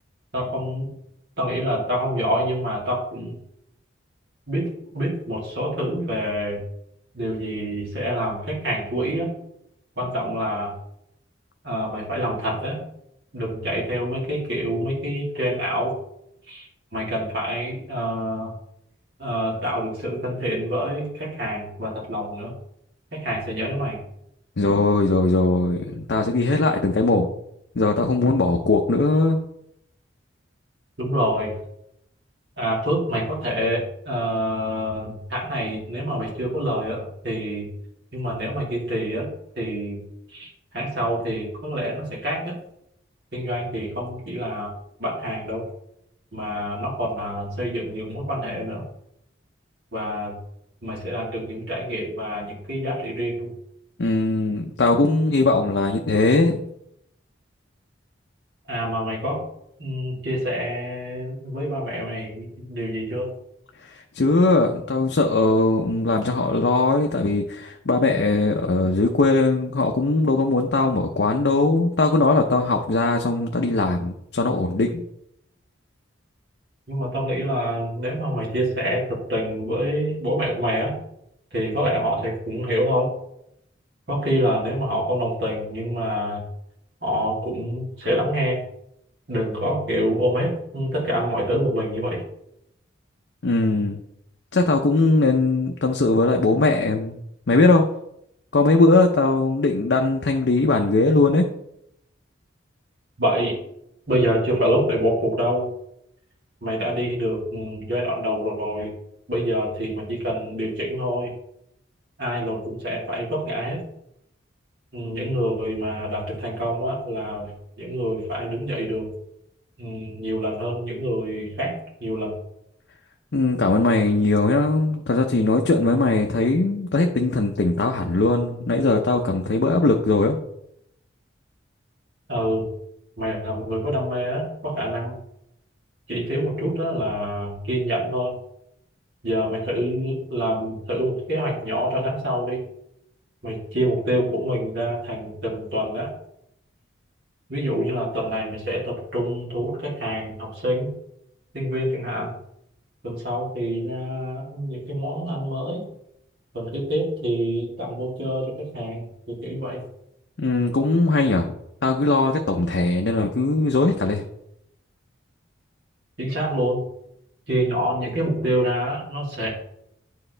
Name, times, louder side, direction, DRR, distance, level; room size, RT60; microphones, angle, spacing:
voice 1, 0.3-0.9 1.4-3.3 4.5-6.6 7.1-9.3 10.0-10.7 11.6-12.8 13.3-15.9 16.5-18.5 19.2-22.5 23.1-24.0 31.0-31.5 32.6-37.7 38.1-39.3 39.6-40.0 40.3-42.5 43.3-44.7 45.0-45.6 46.3-48.8 49.9-50.3 50.8-53.5 58.7-59.4 59.8-63.3 76.9-80.9 81.5-83.1 84.1-86.4 87.0-88.6 89.3-92.2 103.2-103.6 104.1-105.7 106.6-108.9 109.3-111.3 112.2-113.8 114.9-119.1 119.8-121.7 122.0-122.4 132.3-132.7 133.2-135.1 136.1-138.3 139.2-142.6 143.4-146.1 147.5-150.9 151.5-152.3 153.0-155.8 156.5-159.8 166.2-166.8 167.5-169.5, equal, 55° right, -4 dB, 2.6 m, -26 dB
voice 2, 24.6-27.3 27.8-29.4 54.0-56.6 64.1-75.0 93.4-94.0 94.5-97.2 97.5-97.8 98.5-101.5 123.3-130.4 160.4-161.5 161.8-164.2, left 3 dB, 60° left, 3 dB, 0.6 m, -20 dB
9.8 x 4.7 x 3.2 m, 0.77 s
head